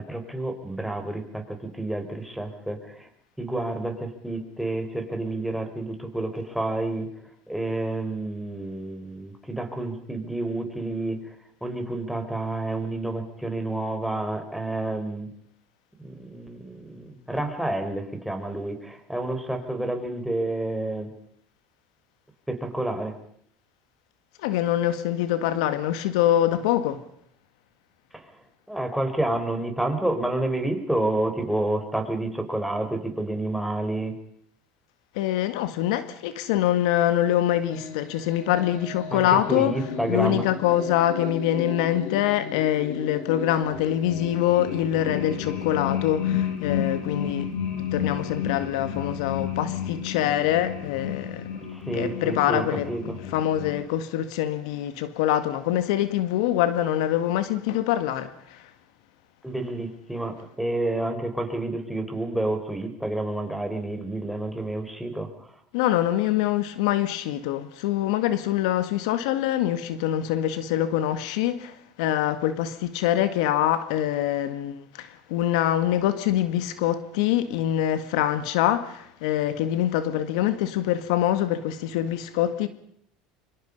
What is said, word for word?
proprio bravo rispetto a tutti gli altri chef. Ti guarda, ti assiste, cerca di migliorarti in tutto quello che fai, ehm, ti dà consigli utili, ogni puntata è un'innovazione nuova. ehm, Raffaele si chiama lui, è uno chef veramente spettacolare. Sai che non ne ho sentito parlare, ma è uscito da poco? Eh, qualche anno ogni tanto, ma non hai mai visto tipo statue di cioccolato, tipo di animali? Eh, no, su Netflix non, non le ho mai viste, cioè se mi parli di Anche su cioccolato, l'unica Instagram. cosa che mi viene in mente è il programma televisivo Il Re del Cioccolato, eh, quindi torniamo sempre al famoso pasticcere, eh, che Sì, sì, sì, prepara ho quelle capito. famose costruzioni di cioccolato, ma come serie T V, guarda, non ne avevo mai sentito parlare. Bellissima. E anche qualche video su YouTube o su Instagram magari, nei reel, anche mi è uscito. No, no, non mi è mai us- mai uscito. Su, magari sul- sui social mi è uscito, non so invece se lo conosci, eh, quel pasticcere che ha ehm, una- un negozio di biscotti in Francia, eh, che è diventato praticamente super famoso per questi suoi biscotti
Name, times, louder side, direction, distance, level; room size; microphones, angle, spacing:
voice 1, 0.0-3.1 3.4-7.1 7.5-11.2 11.6-15.3 16.0-21.1 22.5-23.1 28.1-28.2 28.7-34.1 39.1-40.5 51.7-53.2 59.4-65.3, right 2 dB, ahead, 4.8 m, -29 dB
voice 2, 24.4-27.0 35.2-39.7 40.1-47.5 47.9-51.5 51.9-58.7 65.7-82.7, left 12 dB, 80° left, 1.9 m, -24 dB
sound 1, 37.7-53.8, left 8 dB, 65° left, 7.3 m, -32 dB
24.5 x 24.0 x 5.5 m
supercardioid pair, 100°, 3 cm